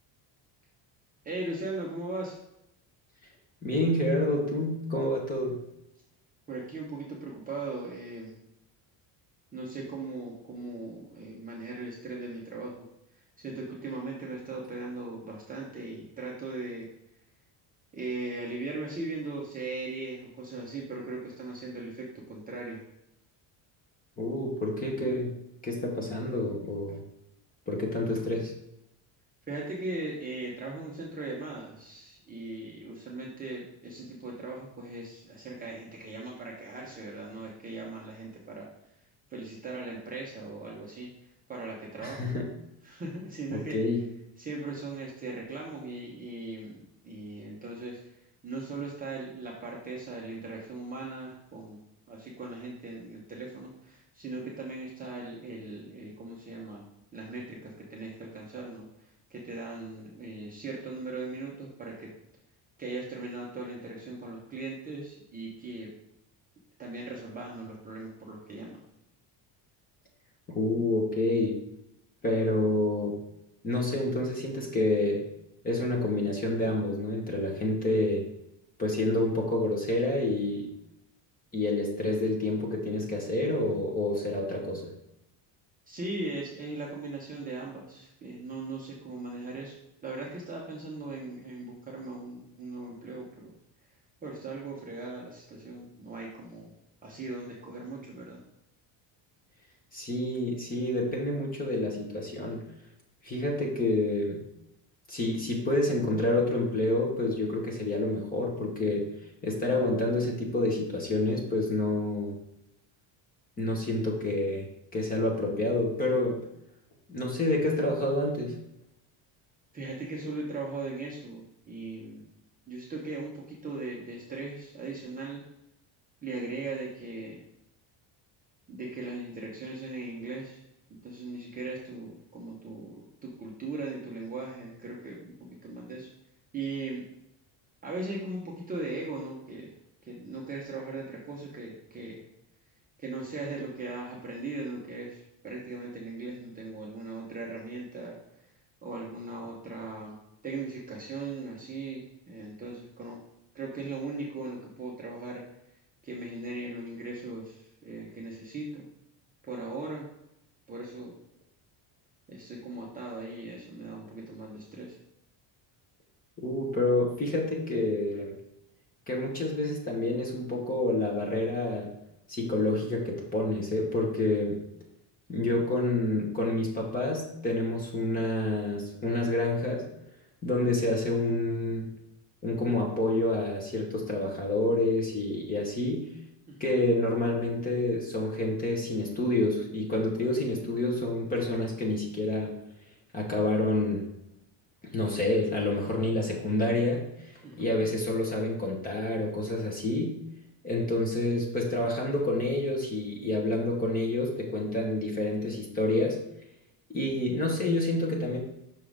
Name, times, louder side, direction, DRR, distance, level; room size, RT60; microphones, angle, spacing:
voice 1, 1.2-2.4 6.5-8.4 9.5-12.9 13.1-16.9 17.9-22.8 29.5-38.7 39.3-41.1 41.5-42.3 42.8-43.8 44.4-48.1 48.4-51.8 52.1-56.8 57.1-62.1 62.8-65.9 66.8-68.8 85.9-89.8 90.0-93.5 94.2-96.7 97.0-98.4 119.7-122.2 122.7-125.4 126.2-127.4 128.7-130.6 131.0-136.1 136.5-137.0 137.8-139.7 140.0-142.3 143.0-148.2 148.8-150.2 150.4-153.2 153.5-155.4 156.0-158.8 159.5-160.1 160.7-161.2 162.3-165.0 186.5-186.7 197.4-197.7, right 3 dB, 20° right, -4 dB, 0.6 m, -39 dB
voice 2, 3.6-5.6 24.2-25.3 25.6-27.0 27.7-28.5 42.0-42.5 43.5-44.0 70.5-71.6 72.2-73.2 73.6-75.3 75.6-78.3 78.8-80.7 81.5-84.9 99.9-102.7 103.2-104.4 105.1-109.1 109.4-112.4 113.6-114.7 114.9-116.4 117.1-118.6 166.4-168.4 169.1-171.9 172.3-174.6 175.3-179.9 180.4-181.9 182.4-186.1 186.6-192.6 193.1-194.1 194.8-197.3 197.6-200.1 200.6-206.2 206.9-208.4, left 2 dB, 20° left, 0 dB, 0.9 m, -28 dB
6.0 x 3.6 x 4.9 m, 0.83 s
cardioid pair, 180°, 49 cm